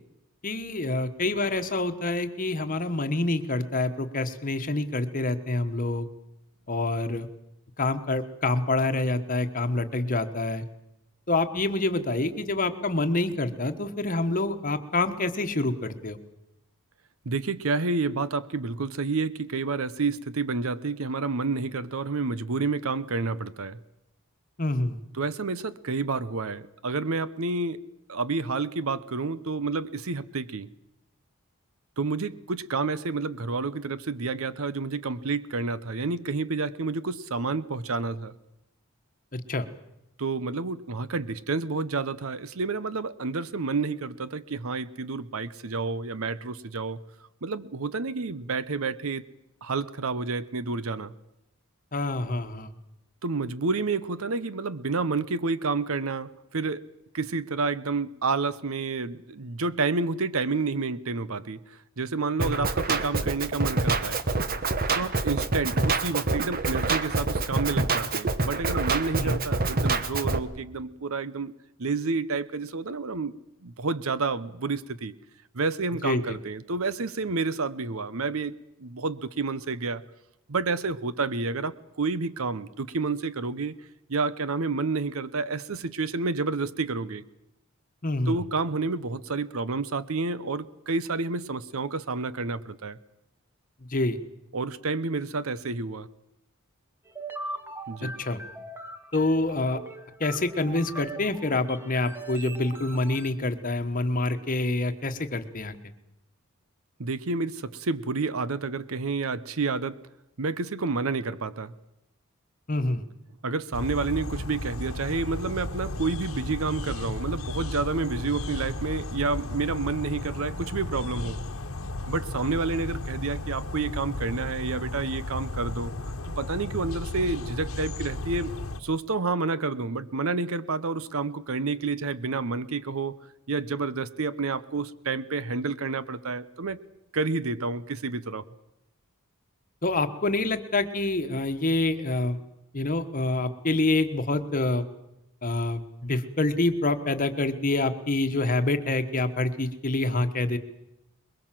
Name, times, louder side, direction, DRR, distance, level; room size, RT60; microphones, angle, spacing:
voice 1, 0.4-6.1 6.7-7.3 7.8-10.6 11.3-16.2 24.6-25.0 39.3-39.7 51.9-52.7 62.4-62.5 69.2-69.4 76.0-76.4 88.0-88.4 93.9-94.2 98.0-98.4 99.1-99.8 100.2-105.7 112.7-113.0 139.8-142.4 142.7-144.8 145.4-150.6, left 2 dB, 40° left, 8 dB, 1.3 m, -27 dB
voice 2, 17.3-23.8 25.2-27.8 28.1-30.7 32.0-38.4 40.2-47.0 47.4-49.2 49.6-51.1 53.2-56.8 57.1-61.6 62.0-64.2 64.9-71.5 71.8-73.3 73.6-75.1 75.5-78.5 78.8-80.0 80.5-83.7 84.1-87.2 88.3-93.0 94.5-96.1 97.9-98.1 107.0-110.0 110.4-111.7 113.4-121.4 122.1-125.9 126.3-128.5 128.8-133.2 133.5-136.8 137.1-138.4, right 4 dB, 70° right, 16 dB, 0.8 m, -29 dB
Drum kit, 62.4-70.4, right 3 dB, 40° right, 1.1 m, -26 dB
sound 1, 97.1-103.3, right 2 dB, 10° right, 1.2 m, -40 dB
sound 2, 113.7-128.8, left 2 dB, 70° left, 1.2 m, -34 dB
22.0 x 21.5 x 7.5 m, 0.88 s
head